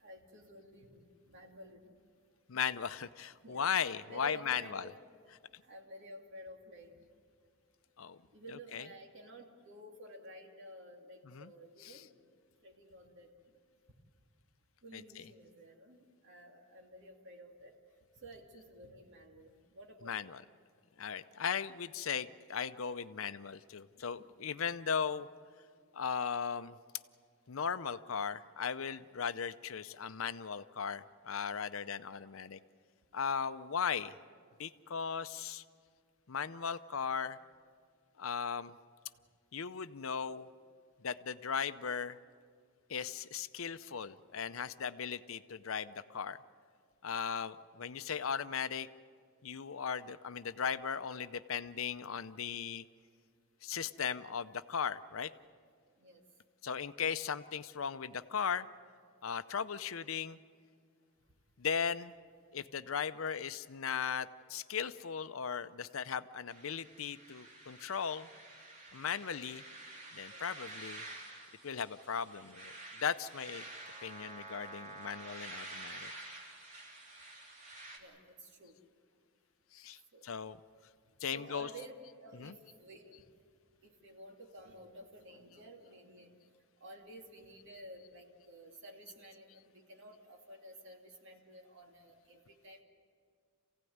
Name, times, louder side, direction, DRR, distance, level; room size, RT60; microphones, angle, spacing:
voice 1, 0.0-1.9 3.4-4.9 5.7-7.0 8.3-12.2 12.6-13.3 14.8-17.7 18.2-20.3 21.1-21.2 24.2-24.3 47.1-47.2 56.0-56.2 59.7-59.8 70.3-70.4 78.0-78.8 80.1-80.2 81.3-81.9 82.2-83.2 83.8-86.3 86.8-92.8, right 1 dB, 60° right, 2 dB, 2.6 m, -53 dB
voice 2, 2.5-4.9 5.3-5.6 8.0-8.2 8.5-8.9 11.2-11.5 11.8-12.1 14.9-15.3 20.0-20.4 21.0-25.3 25.9-26.8 27.5-32.6 33.1-34.2 34.6-35.6 36.3-37.4 38.2-38.7 39.5-40.5 41.0-42.2 42.9-46.4 47.0-48.9 49.4-52.8 53.6-55.3 56.6-58.7 59.2-60.4 61.6-62.1 62.5-68.3 68.9-69.6 70.1-71.0 71.6-73.7 74.0-76.1 79.7-80.6 81.2-81.7 82.3-82.6, left 7 dB, 70° left, 13 dB, 0.6 m, -37 dB
sound 1, 66.5-78.0, right 2 dB, 35° right, 3.1 m, -49 dB
27.0 x 16.5 x 9.4 m, 2.1 s
head